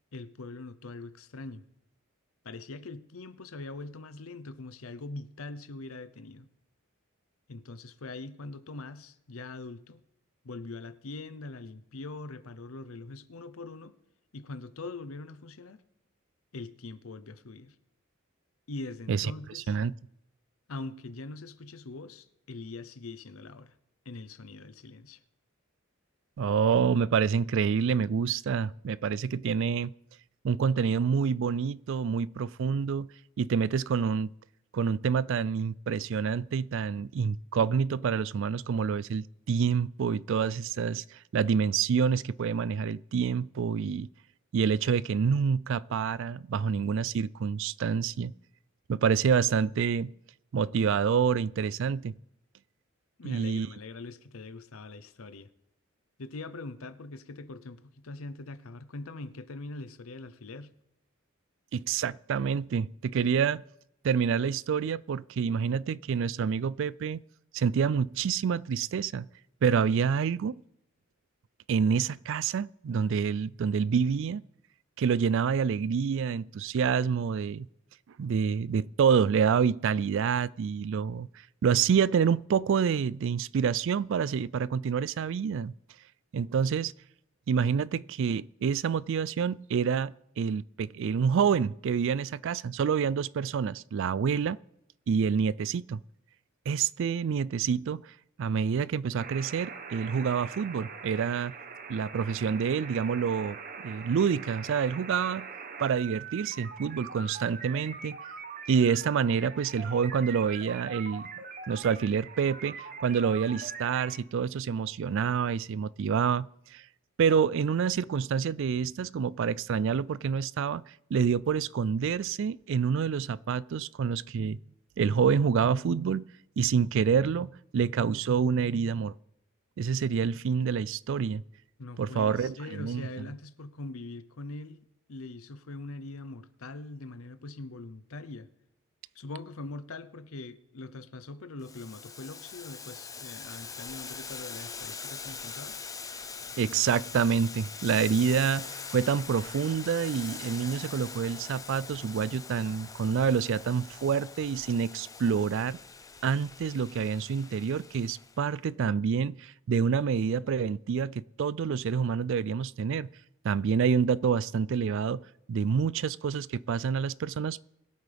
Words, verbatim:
El pueblo notó algo extraño. Parecía que el tiempo se había vuelto más lento, como si algo vital se hubiera detenido. Entonces fue ahí cuando Tomás, ya adulto, volvió a la tienda, la limpió, reparó los relojes uno por uno, y cuando todos volvieron a funcionar, el tiempo volvió a fluir. Y desde Es entonces, impresionante. aunque ya no se escuche su voz, Elías sigue diciendo la hora, en el sonido del silencio. Oh, me parece increíble, me gusta, me parece que tiene un contenido muy bonito, muy profundo y te metes con un, con un tema tan impresionante y tan incógnito para los humanos como lo es el tiempo y todas estas, las dimensiones que puede manejar el tiempo y, y el hecho de que nunca para bajo ninguna circunstancia. Me parece bastante motivador e interesante. Me alegro, me Y alegra Luis que te haya gustado la historia. Yo te iba a preguntar porque es que te corté un poquito así antes de acabar. Cuéntame en qué termina la historia del alfiler. Exactamente. Te quería terminar la historia porque imagínate que nuestro amigo Pepe sentía muchísima tristeza, pero había algo en esa casa donde él, donde él vivía que lo llenaba de alegría, de entusiasmo, de, de, de todo, le daba vitalidad y lo, lo hacía tener un poco de, de inspiración para, seguir- para continuar esa vida. Entonces, imagínate que esa motivación era el, pe- el- un joven que vivía en esa casa. Solo vivían dos personas, la abuela y el nietecito. Este nietecito, a medida que empezó a crecer, él jugaba fútbol. Era la profesión de él, digámoslo, eh, lúdica. O sea, él jugaba para divertirse en fútbol constantemente. Y de esta manera, pues el joven cuando lo veía, el, nuestro alfiler Pepe, cuando lo veía alistarse y todo esto, se emocionaba y se motivaba. Pero en unas circunstancias de estas, como para extrañarlo porque no estaba, le dio por esconderse en uno de los zapatos con los que el joven jugaba fútbol y sin quererlo le causó una herida mortal. Ese sería el fin de la historia. No Por puede favor, ser, o sea, él retroalimenta. antes por convivir con él le hizo fue una herida mortal de manera pues involuntaria. Supongo que fue mortal porque lo traspasó, pero lo que lo mató fue el óxido, pues eh, adentrando un poquito lo de las estadísticas que me contabas. Exactamente. La herida fue tan profunda y el niño se colocó el zapato, su guayo tan, con una velocidad tan fuerte y sin explorar antes lo que había en su interior, que es parte también de una medida preventiva que todos los seres humanos deberíamos tener. También hay un dato bastante elevado de muchas cosas que pasan a las personas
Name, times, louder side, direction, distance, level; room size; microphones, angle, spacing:
voice 1, 0.1-1.6 2.4-6.5 7.5-10.0 10.4-14.0 14.3-15.8 16.5-17.7 18.7-19.7 20.7-23.7 24.1-25.2 53.2-55.5 56.2-60.7 131.8-134.8 135.1-138.5 139.2-145.8, left 3 dB, 80° left, 0.8 m, -42 dB
voice 2, 19.1-19.9 26.4-29.9 30.4-33.1 33.4-34.3 34.7-44.1 44.5-48.3 48.9-50.1 50.5-52.1 53.2-53.7 61.7-63.6 64.0-67.2 67.5-69.3 69.6-70.6 71.7-74.4 75.0-77.7 78.2-81.3 81.6-85.7 86.3-86.9 87.5-94.6 95.1-96.0 96.7-98.1 98.4-101.5 101.9-103.6 103.8-105.5 105.8-108.2 108.7-111.2 111.7-116.8 117.2-120.8 121.1-124.6 125.0-126.2 126.6-129.1 129.8-131.4 132.0-133.2 146.6-155.8 156.2-163.1 163.4-167.6, right 6 dB, 60° right, 0.3 m, -27 dB
sound 1, 99.2-114.2, right 5 dB, 45° right, 1.0 m, -43 dB
Boiling, 141.6-158.4, left 5 dB, 15° left, 0.5 m, -43 dB
21.5 x 8.2 x 3.5 m
head